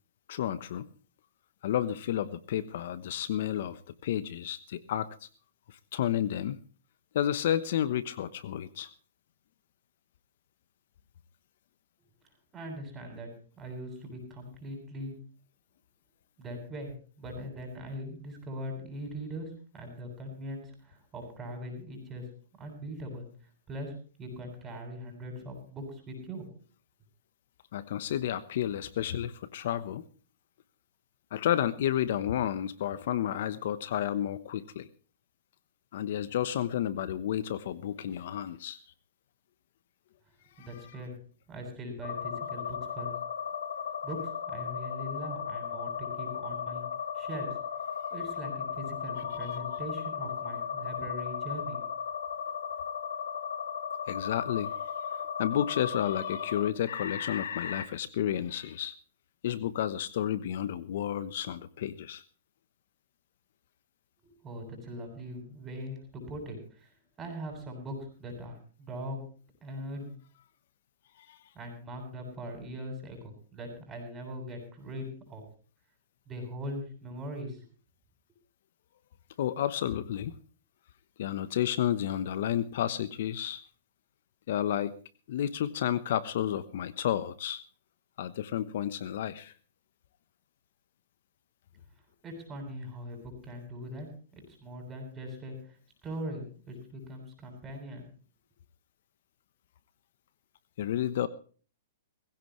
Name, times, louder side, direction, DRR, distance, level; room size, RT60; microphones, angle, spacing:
voice 1, 0.3-0.9 1.6-5.3 5.7-6.6 7.1-8.9 27.7-30.1 31.3-34.9 35.9-38.8 40.6-40.7 49.3-49.6 54.1-55.1 55.4-58.9 59.4-62.2 71.2-71.4 79.4-80.4 81.2-83.6 84.5-85.0 85.3-87.6 88.2-89.5 100.8-101.3, left 11 dB, 60° left, 15 dB, 1.0 m, -31 dB
voice 2, 12.5-13.3 13.6-15.1 16.4-22.2 22.6-23.3 23.7-26.5 40.6-41.2 41.5-43.1 44.0-46.8 47.1-47.6 48.1-51.9 64.2-66.9 67.2-69.2 69.6-70.1 71.5-75.4 76.3-77.6 92.2-94.1 94.6-95.8 96.0-98.1, equal, 20° right, 4 dB, 8.0 m, -41 dB
sound 1, 42.0-57.9, left 7 dB, 75° left, 1.9 m, -36 dB
20.0 x 16.5 x 3.2 m, 0.40 s
hypercardioid pair, 135°, 0 cm